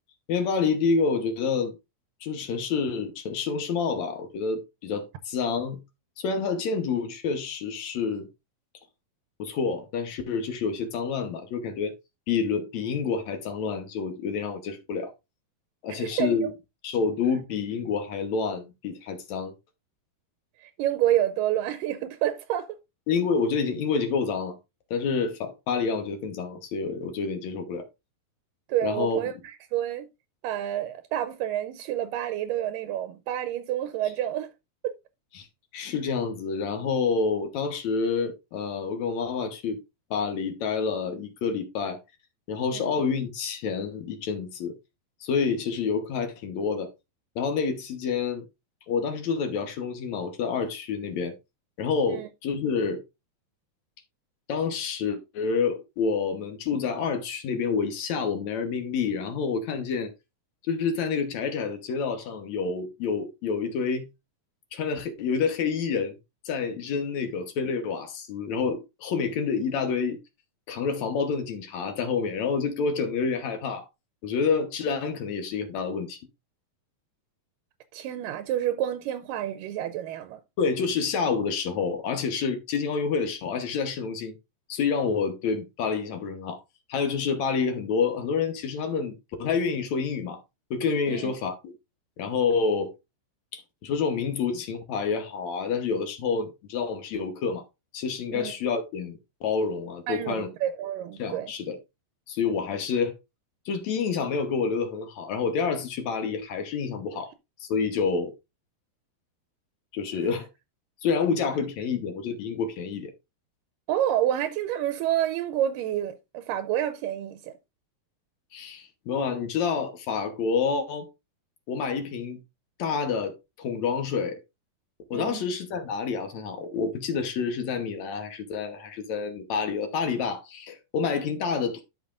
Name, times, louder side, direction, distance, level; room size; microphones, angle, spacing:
voice 1, 0.3-1.7 2.2-5.8 6.2-8.3 9.4-11.9 12.3-15.1 15.8-16.5 16.8-19.5 23.1-24.6 24.9-27.8 28.8-29.2 35.4-35.5 35.7-39.8 40.1-42.0 42.5-44.7 45.2-46.9 47.4-48.5 48.9-51.4 51.8-53.0 54.5-60.1 60.6-64.1 64.7-66.2 66.5-70.2 70.7-73.9 74.2-76.2 80.6-84.3 84.7-86.6 86.9-90.4 90.7-91.7 92.2-92.9 93.5-97.6 97.9-100.5 101.2-101.8 102.3-103.1 103.7-107.3 107.6-108.3 109.9-110.5 111.0-113.1 118.5-121.1 121.7-122.4 122.8-124.4 125.1-131.8, left 5 dB, 65° left, 2.1 m, -28 dB
voice 2, 15.9-16.5 20.6-22.8 28.7-30.1 30.4-34.5 34.8-35.0 42.7-43.0 52.1-52.3 77.9-80.4 91.1-91.3 98.3-98.5 100.1-101.5 113.9-117.5 125.1-125.4, right 12 dB, 80° right, 2.2 m, -29 dB
12.5 x 5.8 x 2.5 m
omnidirectional pair, 4.0 m